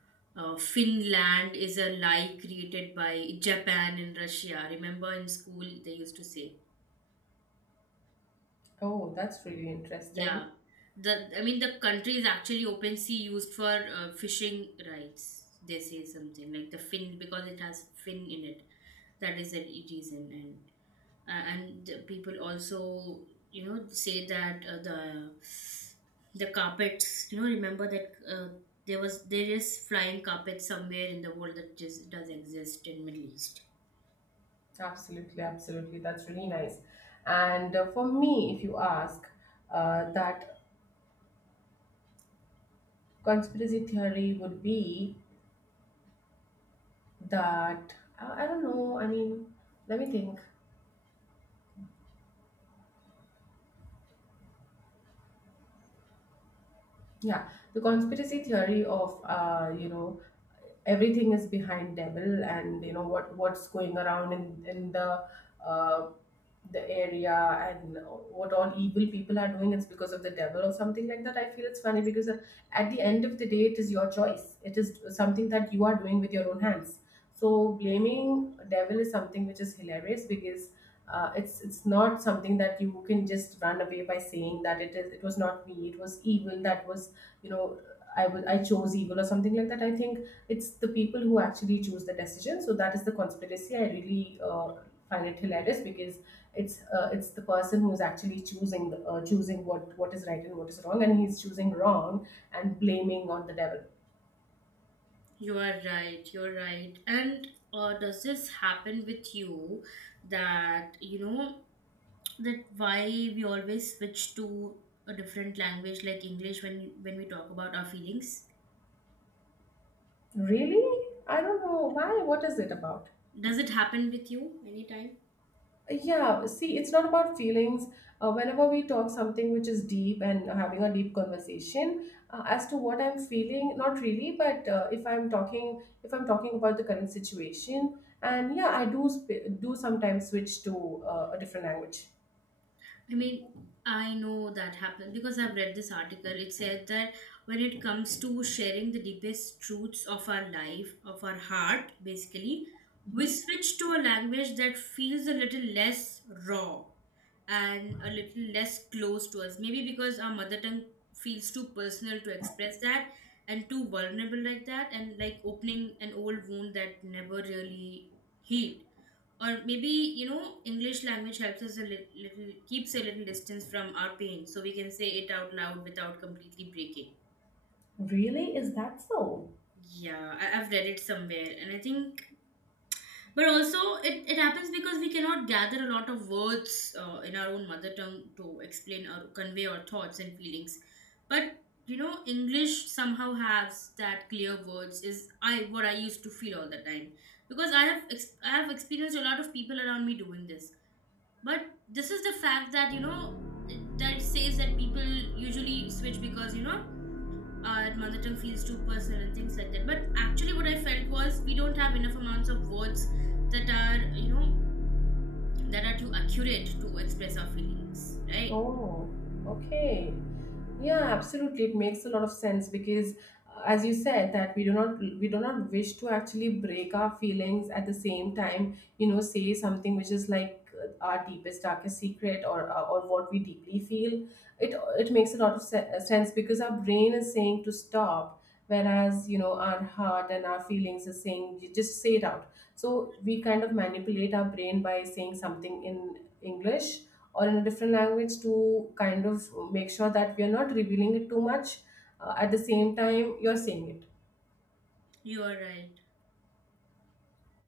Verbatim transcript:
Uh, Finland is a lie created by Japan and Russia. Remember in school they used to say. Oh, that's really interesting. Yeah. The I mean the country is actually open sea used for uh, fishing rights. They say something like the fin because it has fin in it. That is the reason, and uh, and the people also you know say that uh, the the carpets. You know, remember that uh, there was there is flying carpet somewhere in the world that just does exist in Middle East. Absolutely, absolutely. That's really nice. And uh, for me, if you ask, uh, that conspiracy theory would be that I, I don't know. I mean, let me think. Yeah, the conspiracy theory of uh, you know everything is behind devil, and you know what what's going around in in the uh, the area, and what all evil people are doing, it's because of the devil or something like that. I feel it's funny because uh, at the end of the day, it is your choice. It is something that you are doing with your own hands. So blaming devil is something which is hilarious, because uh, it's it's not something that you can just run away by saying that it is it was not me, it was evil that was, you know I was I chose evil or something like that. I think it's the people who actually choose the decision. So that is the conspiracy. I really uh, find it hilarious, because it's uh, it's the person who is actually choosing the, uh, choosing what what is right and what is wrong, and he's choosing wrong and blaming on the devil. You are right, you're right. And uh, does this happen with you that, you know, that why we always switch to a different language like English when when we talk about our feelings? Really? I don't know why. What is it about? Does it happen with you anytime? Yeah, see, it's not about feelings. Uh, whenever we talk something which is deep and having a deep conversation, uh, as to what I'm feeling, not really, but uh, if I'm talking, if I'm talking about the current situation, and yeah, I do sp- do sometimes switch to uh, a different language. I mean, I know that happened because I've read this article. It said that when it comes to sharing the deepest truths of our life, of our heart, basically, we switch to a language that feels a little less raw and a little less close to us. Maybe because our mother tongue feels too personal to express that and too vulnerable like that, and like opening an old wound that never really healed. Or maybe, you know, English language helps us a li- little, keeps a little distance from our pain so we can say it out loud without completely breaking. Really? Is that so? Yeah, I, I've read it somewhere, and I think, but also it, it happens because we cannot gather a lot of words uh, in our own mother tongue to explain or convey our thoughts and feelings. But you know, English somehow has that clear words is I what I used to feel all the time, because I have ex- I have experienced a lot of people around me doing this. But this is the fact that, you know, that says that people usually switch because, you know, our mother tongue feels too personal and things like that. But actually what I felt was we don't have enough amounts of words that are, you know, that are too accurate to express our feelings, right? Oh, okay. Yeah, absolutely. It makes a lot of sense, because, uh, as you said, that we do not we do not wish to actually break our feelings, at the same time, you know, say something which is like uh, our deepest, darkest secret, or uh, or what we deeply feel. It it makes a lot of se- uh, sense, because our brain is saying to stop, whereas, you know, our heart and our feelings is saying, "You just say it out." So we kind of manipulate our brain by saying something in English or in a different language, to kind of make sure that we are not revealing it too much. Uh, at the same time, you're saying it. You are right.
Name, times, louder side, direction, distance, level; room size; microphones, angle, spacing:
voice 1, 0.4-6.5 10.1-10.5 11.0-18.5 18.8-20.6 21.3-23.2 23.5-25.9 26.3-28.5 28.9-33.5 53.8-53.9 105.4-111.5 112.4-114.7 115.1-118.4 123.3-125.1 142.8-152.6 153.1-156.8 157.5-160.9 161.2-168.0 168.5-168.8 169.4-177.1 179.8-182.1 182.9-191.5 191.9-200.6 201.4-203.3 203.7-206.9 207.6-214.5 215.6-218.5 255.2-255.9, right 4 dB, 60° right, 1.9 m, -34 dB
voice 2, 8.8-10.4 34.8-39.2 39.7-40.5 43.2-45.2 47.2-49.5 49.9-50.5 51.8-51.9 57.2-60.2 60.6-66.1 66.6-76.9 77.4-80.7 81.1-94.8 95.1-103.8 120.3-123.1 125.9-142.0 153.1-153.4 162.4-162.5 178.0-179.5 218.5-219.1 219.4-220.2 220.8-238.3 238.7-247.0 247.3-251.8 252.2-254.0, left 1 dB, 15° left, 1.2 m, -30 dB
sound 1, 202.9-221.2, left 2 dB, 85° left, 3.2 m, -31 dB
10.5 x 8.9 x 3.7 m
head